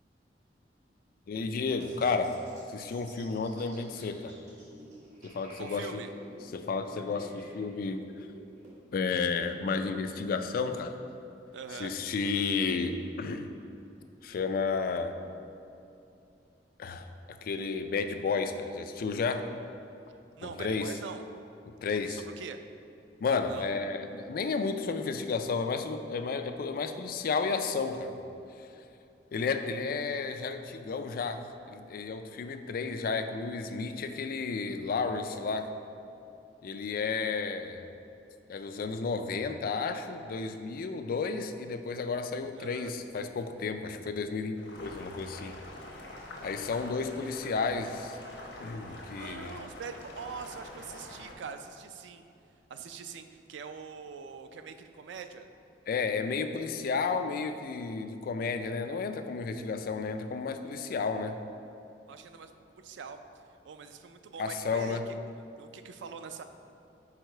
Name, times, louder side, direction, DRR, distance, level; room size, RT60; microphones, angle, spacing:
voice 1, 1.3-2.3 2.7-4.3 5.2-6.0 6.5-8.0 8.9-10.9 11.8-13.5 14.2-15.2 16.8-17.1 17.4-19.5 20.6-20.9 21.8-22.2 23.2-28.1 29.3-35.7 36.6-37.9 38.5-45.6 46.4-48.2 48.6-49.6 55.9-61.4 64.4-65.0, left 4 dB, 55° left, 7 dB, 0.3 m, -32 dB
sound 1, 1.8-8.7, right 1 dB, 45° right, 1.4 m, -52 dB
voice 2, 5.6-6.1 11.5-11.9 20.4-21.2 21.9-22.6 23.4-23.7 42.6-42.9 49.2-52.2 52.7-55.5 62.1-63.2 63.6-65.2 65.6-66.4, right 5 dB, 85° right, 9 dB, 0.4 m, -43 dB
Boiling, 44.5-51.3, left 1 dB, 85° left, 1.0 m, -46 dB
4.9 x 4.5 x 4.4 m, 2.7 s
head